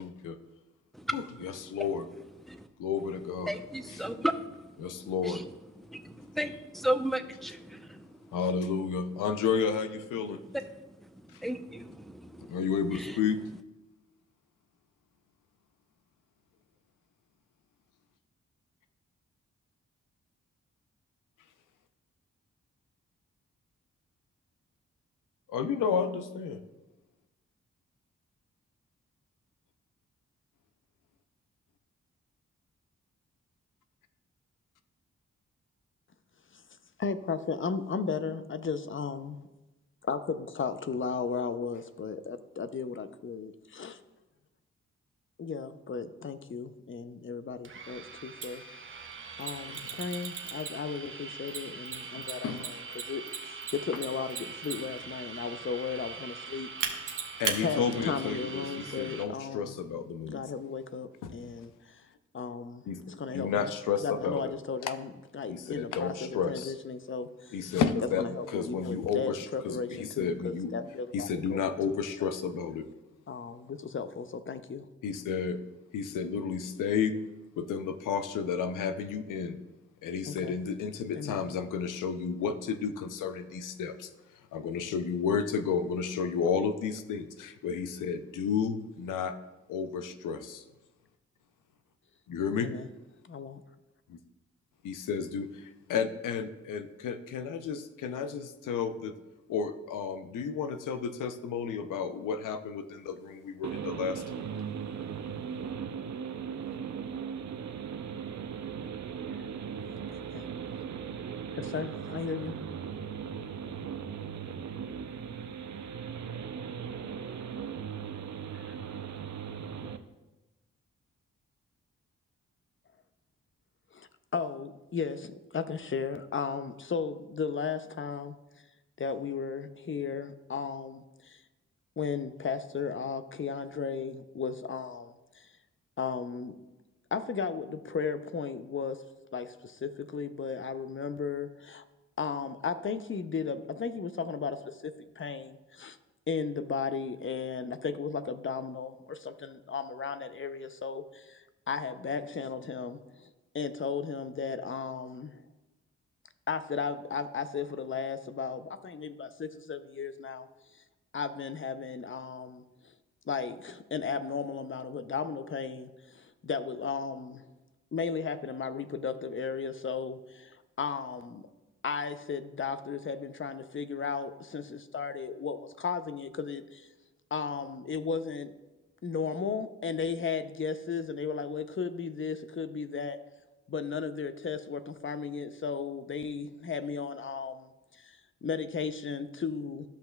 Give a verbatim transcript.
Yes, Lord. Glory to God. Thank you so much. Yes, Lord. Thank you so much. Hallelujah. Andrea, how you feeling? Thank you. Are you able to speak? Oh, you know, I understand. Hey, Prophet, I'm I'm better. I just um I couldn't talk too loud where I was, but I, I did what I could. Yeah, but thank you and everybody else too for um praying. I I really appreciate it, and I'm glad I came because it it took me a while to get to sleep last night, and I was so worried I was gonna sleep. And he told me to tell you this. He said, "Don't um, stress about the movies. God help me wake up, and um, He's, it's gonna help. You're not stressed about it. I know I just told you I'm like said, in the process stress. of transitioning, so he said because when you over because he said when you he said do not over stress about it. Um, this was helpful, so thank you. He said he said literally stay within the posture that I'm having you in, and he okay. said in the intimate Amen. times I'm going to show you what to do concerning these steps. I'm going to show you where to go. I'm going to show you all of these things. But he said, do not overstress. You hear me? I won't. He says, do and and and can can I just can I just tell the or um do you want to tell the testimony about what happened within the room we were in the last time? Yes, sir. I hear you. Oh, yes, I can share. Um, so the last time that we were here, um, when Pastor uh, Keandre was, um, um, I forgot what the prayer point was like specifically, but I remember, um, I think he did a, I think he was talking about a specific pain in the body, and I think it was like abdominal or something um around that area. So I had back channeled him and told him that um I said I, I I said for the last about I think maybe about six or seven years now, I've been having um like an abnormal amount of abdominal pain that was um mainly happened in my reproductive area. So um I said doctors had been trying to figure out since it started what was causing it, because it um it wasn't normal, and they had guesses, and they were like, well, it could be this, it could be that, but none of their tests were confirming it. So they had me on um medication to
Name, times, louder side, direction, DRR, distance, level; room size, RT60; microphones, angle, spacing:
voice 1, 0.0-0.3 1.1-2.0 2.8-3.5 4.8-5.4 8.3-10.4 12.5-13.4 25.5-26.6 49.7-49.9 52.4-52.7 57.4-60.4 61.2-61.4 62.9-64.5 64.8-64.9 65.5-66.7 67.5-68.2 68.5-70.7 71.1-72.9 75.0-75.6 75.9-77.2 77.6-79.6 80.0-84.1 84.5-89.3 89.7-90.6 92.3-92.7 94.1-94.2 94.8-99.1 99.5-104.5, left 6 dB, 85° left, 10 dB, 0.6 m, -32 dB
voice 2, 0.9-1.5 2.5-2.7 3.5-5.0 5.9-8.3 10.3-12.6 12.9-13.3, equal, ahead, 7 dB, 0.6 m, -35 dB
voice 3, 37.0-39.4 40.0-44.0 45.4-48.6 48.9-49.1 49.4-56.7 57.1-57.2 57.6-59.8 60.3-62.0 62.3-63.7 64.0-67.6 68.2-72.3 73.3-74.9 80.3-80.6 81.1-81.5 92.6-92.9 93.3-93.6 109.3-109.5 110.1-110.5 111.5-112.6 118.5-118.8 123.9-128.4 129.0-131.4 132.0-135.5 136.0-136.6 137.1-139.0 139.3-141.8 142.2-146.0 146.3-155.4 156.5-160.5 161.1-162.6 163.3-167.4 167.9-171.5 171.8-176.9 177.3-178.5 179.0-183.2 183.7-189.9, left 5 dB, 40° left, 12 dB, 0.6 m, -35 dB
sound 1, 47.6-59.3, right 5 dB, 40° right, 0.9 m, -43 dB
Mechanisms, 48.4-48.5 49.4-51.0 51.5-55.0 56.8-57.6, right 7 dB, 80° right, 0.9 m, -35 dB
sound 2, 103.6-120.0, right 7 dB, 65° right, 0.6 m, -38 dB
13.0 x 5.6 x 2.3 m, 1.1 s
supercardioid pair, 40°, 31 cm